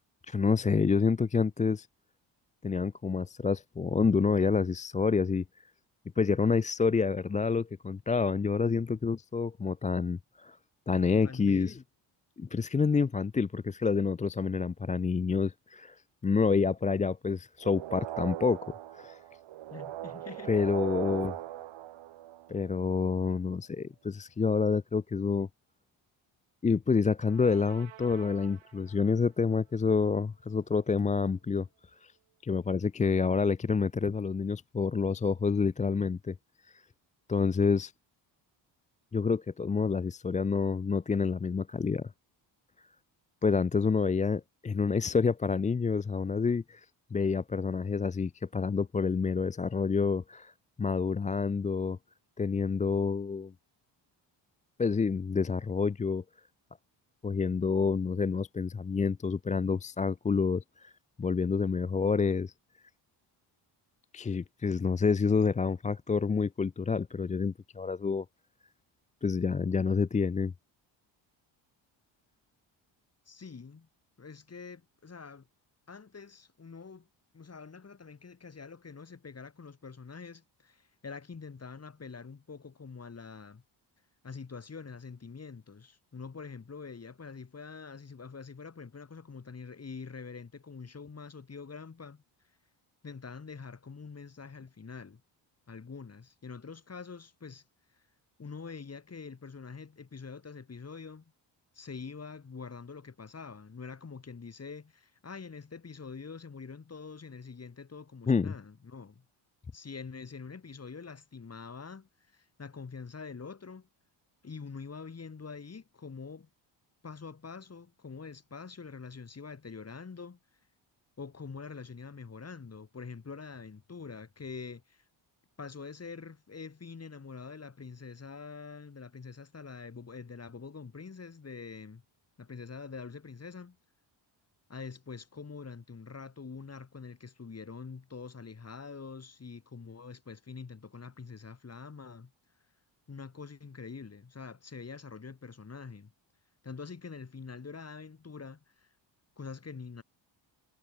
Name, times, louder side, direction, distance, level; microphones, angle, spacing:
voice 1, 0.3-1.9 2.6-5.7 6.2-10.6 10.9-11.8 12.4-18.7 18.9-19.2 20.5-21.3 22.5-25.5 26.6-31.7 32.0-32.1 32.4-36.4 36.7-36.8 37.3-37.9 39.1-42.1 43.4-46.9 47.1-50.5 50.8-52.0 52.4-53.5 54.8-56.2 57.2-60.9 61.2-62.5 64.1-68.3 69.2-70.5 108.3-108.5, left 5 dB, 15° left, 0.4 m, -28 dB
voice 2, 11.1-11.8 19.7-20.5 73.3-73.9 74.2-75.5 75.9-77.1 77.3-83.6 84.2-92.2 93.0-95.2 95.7-97.6 98.4-101.2 101.7-109.2 109.7-113.9 114.4-116.5 117.0-120.4 121.2-125.0 125.6-132.0 132.4-133.8 134.7-142.3 143.1-146.1 146.6-148.9 149.4-150.0, left 5 dB, 30° left, 7.8 m, -45 dB
multiple siren, 17.6-22.9 27.2-28.9, right 13 dB, 75° right, 3.6 m, -40 dB
cardioid pair, 100°, 47 cm